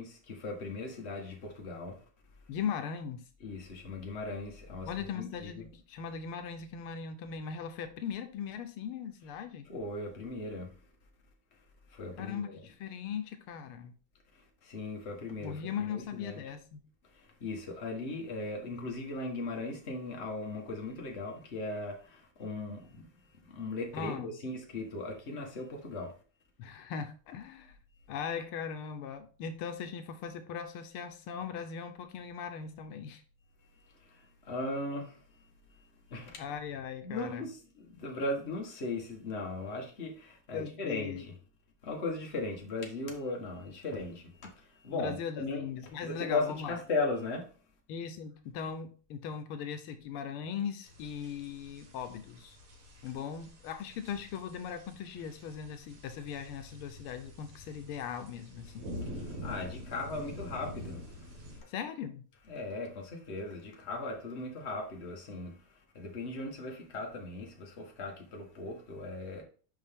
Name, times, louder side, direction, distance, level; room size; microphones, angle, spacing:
voice 1, 0.0-2.0 3.4-5.5 9.7-10.7 11.9-12.4 14.3-16.4 17.1-23.1 23.4-26.1 34.0-35.2 36.1-36.4 37.0-41.3 41.8-45.7 46.0-47.5 59.1-61.7 62.5-65.6 65.9-69.4, left 2 dB, 35° left, 1.4 m, -38 dB
voice 2, 2.5-3.2 4.9-9.6 12.2-13.9 15.4-16.8 23.9-24.3 26.6-27.8 28.1-33.2 36.4-37.4 40.5-41.3 44.9-46.8 47.9-52.6 53.0-58.9 61.7-62.2, left 7 dB, 85° left, 1.6 m, -39 dB
sound 1, 50.8-61.6, equal, 75° right, 2.4 m, -46 dB
5.7 x 5.4 x 3.5 m
omnidirectional pair, 2.4 m